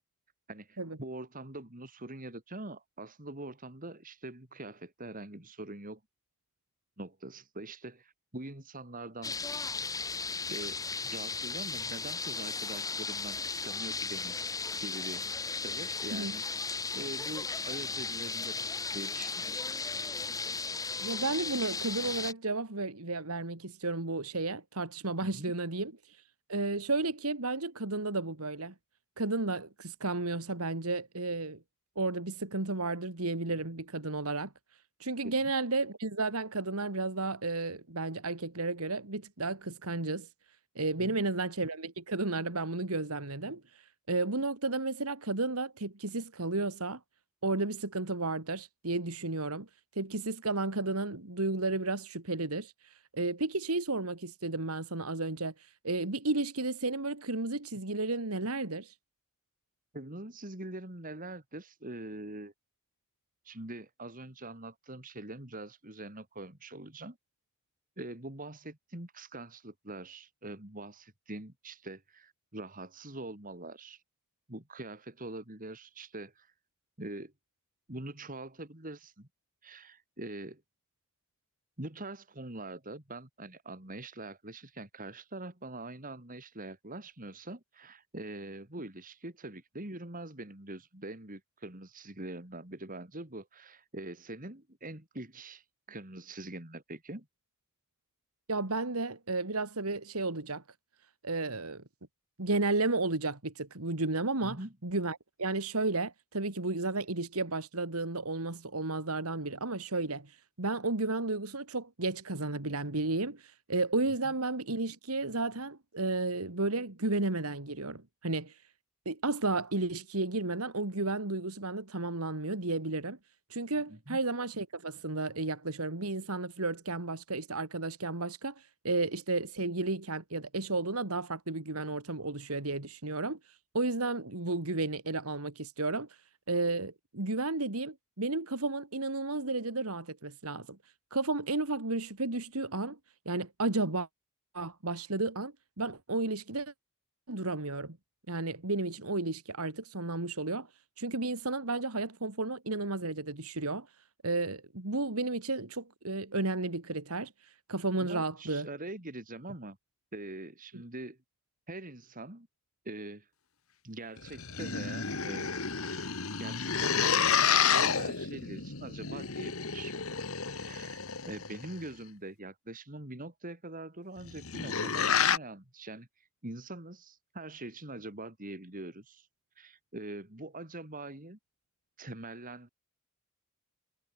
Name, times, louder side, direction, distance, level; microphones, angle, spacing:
voice 1, 0.5-6.0 7.0-9.4 10.5-16.4 16.9-19.6 25.2-25.5 35.2-35.3 41.0-41.3 59.9-62.5 63.4-67.2 68.0-74.0 74.5-76.5 77.0-77.3 77.9-79.3 79.6-80.6 81.8-97.3 104.4-104.7 114.2-114.3 123.9-124.2 158.0-159.8 160.1-161.2 161.7-162.5 162.9-163.3 163.8-165.5 165.8-166.1 166.4-170.0 170.5-179.3 179.6-181.4 182.0-182.7, right 2 dB, 40° right, 3.7 m, -44 dB
sound 1, 9.2-22.3, left 4 dB, 15° left, 2.7 m, -36 dB
voice 2, 21.0-25.9 26.5-28.7 29.2-31.6 32.0-34.5 35.0-40.3 40.8-43.6 44.1-47.0 47.4-49.7 50.0-55.5 55.8-58.9 98.5-100.6 101.2-101.8 102.4-110.3 110.6-118.5 119.1-123.2 123.5-128.5 128.8-133.4 133.7-136.1 136.5-140.8 141.1-143.0 143.3-144.1 144.5-146.7 147.3-148.0 148.3-150.7 151.0-153.9 154.2-157.3 157.7-158.7, right 3 dB, 85° right, 2.6 m, -33 dB
sound 2, 164.2-171.8 174.2-175.4, left 7 dB, 70° left, 2.4 m, -30 dB
head